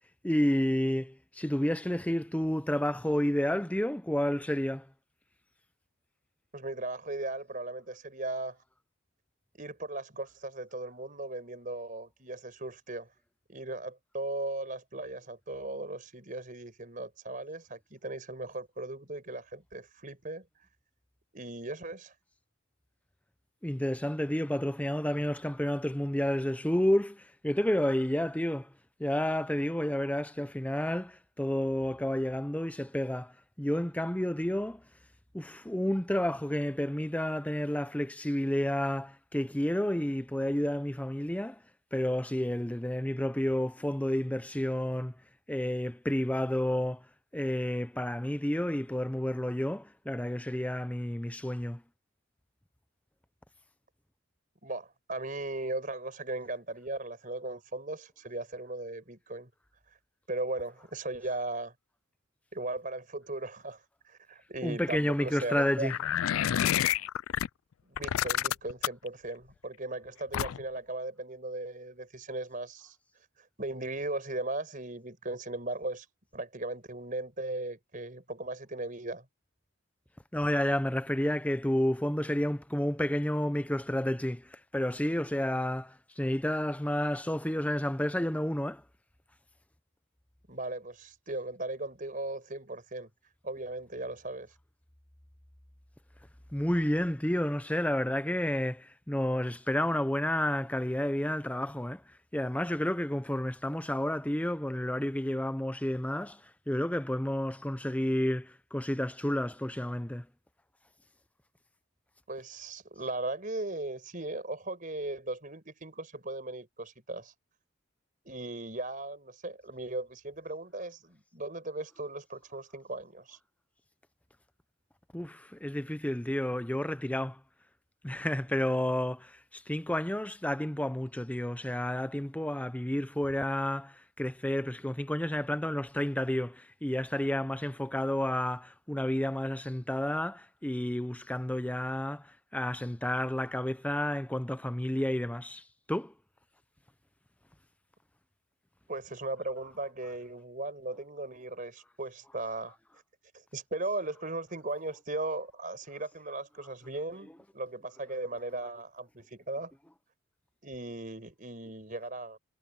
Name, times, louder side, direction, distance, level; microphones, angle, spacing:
voice 1, 0.2-4.8 23.6-28.7 29.0-33.3 33.6-34.8 35.3-41.6 41.9-45.1 45.5-47.0 47.3-51.8 64.6-65.9 80.3-84.4 84.7-88.8 96.5-102.0 102.3-106.4 106.7-110.2 125.1-127.4 128.0-142.2 142.5-145.6 145.9-146.1, left 1 dB, 5° left, 0.7 m, -30 dB
voice 2, 6.5-8.6 9.5-13.1 13.5-20.5 21.3-22.1 54.6-59.5 60.3-61.7 62.5-63.8 64.1-65.9 67.9-73.0 73.4-76.1 76.3-79.3 90.5-93.1 93.4-94.5 112.3-117.3 118.3-123.4 148.9-152.7 153.3-159.7 160.6-162.4, right 2 dB, 40° right, 5.5 m, -37 dB
sound 1, 65.9-67.5 68.0-69.1 70.3-70.8, left 10 dB, 85° left, 0.4 m, -28 dB
head